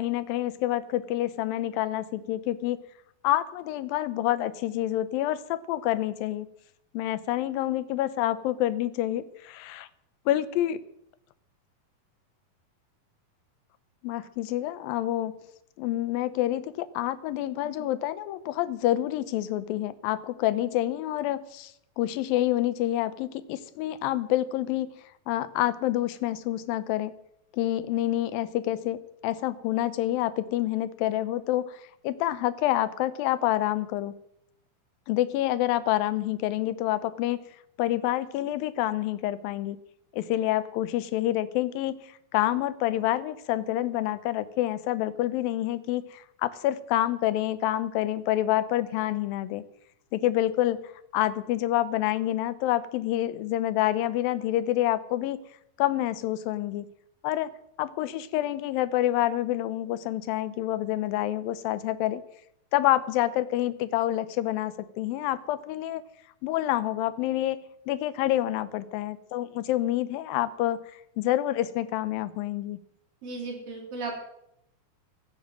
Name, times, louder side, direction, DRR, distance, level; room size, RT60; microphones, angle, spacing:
voice 1, 0.0-2.8 3.2-6.5 6.9-9.9 10.3-10.8 14.0-15.3 15.8-21.7 22.0-24.9 25.3-27.1 27.5-34.1 35.1-37.4 37.8-39.8 40.1-42.0 42.3-49.6 50.1-50.8 51.1-55.4 55.8-56.9 57.2-57.5 57.8-62.2 62.7-66.0 66.4-67.6 67.9-70.8 71.2-72.8, left 14 dB, 80° left, 14 dB, 2.5 m, -27 dB
voice 2, 73.2-74.2, right 3 dB, 70° right, -1 dB, 5.8 m, -36 dB
15.5 x 10.0 x 7.6 m, 0.76 s
omnidirectional pair, 4.2 m